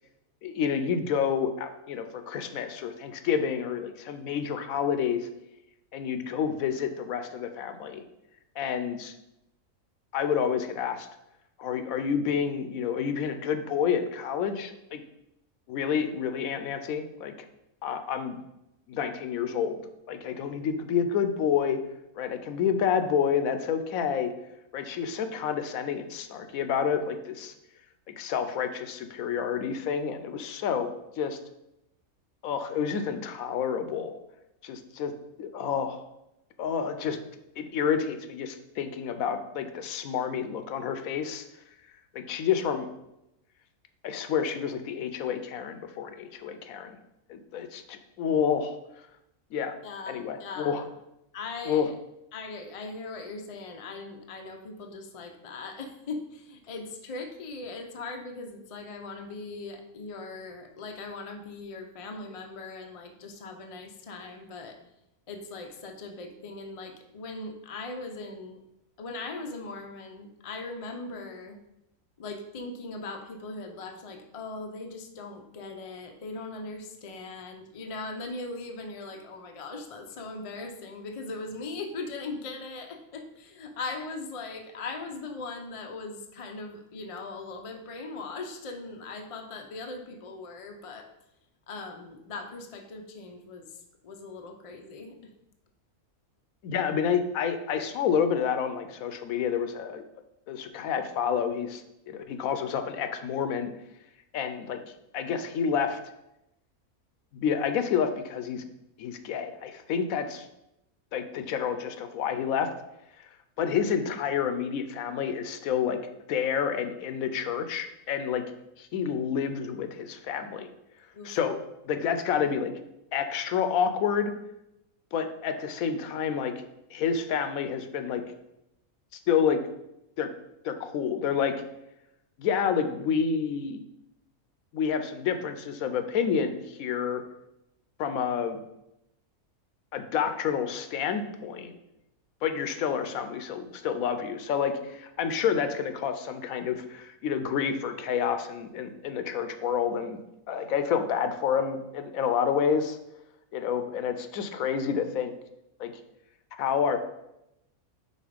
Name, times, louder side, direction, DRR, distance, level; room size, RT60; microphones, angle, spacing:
voice 1, 0.4-5.3 5.9-8.0 8.6-9.1 10.1-11.1 11.6-15.0 15.7-17.3 17.8-18.4 18.9-19.8 20.1-21.8 22.2-24.3 24.7-27.5 28.1-30.9 31.2-31.4 32.4-34.1 34.6-35.1 35.4-36.0 36.6-37.2 37.6-41.5 42.1-42.9 44.0-47.0 47.3-48.8 49.5-49.7 50.1-50.8 51.7-51.9 96.6-100.0 100.5-103.7 104.3-104.8 105.1-106.0 107.3-108.6 109.0-110.5 111.1-112.7 113.6-116.0 116.3-118.4 118.8-120.7 121.2-121.6 121.8-122.7 123.1-124.3 125.1-126.5 126.9-128.2 129.1-129.6 130.2-130.3 130.6-131.5 132.4-133.8 134.7-137.2 138.0-138.6 139.9-141.7 142.4-150.2 150.5-153.0 153.5-155.3 155.8-155.9 156.6-157.0, left 7 dB, 75° left, 8 dB, 1.0 m, -29 dB
voice 2, 49.8-50.8 51.3-51.9 52.3-64.8 65.3-68.6 69.0-71.6 72.2-91.1 91.7-95.3 121.1-121.4, left 3 dB, 50° left, 4 dB, 0.4 m, -39 dB
5.4 x 4.1 x 5.0 m, 0.87 s
omnidirectional pair, 1.5 m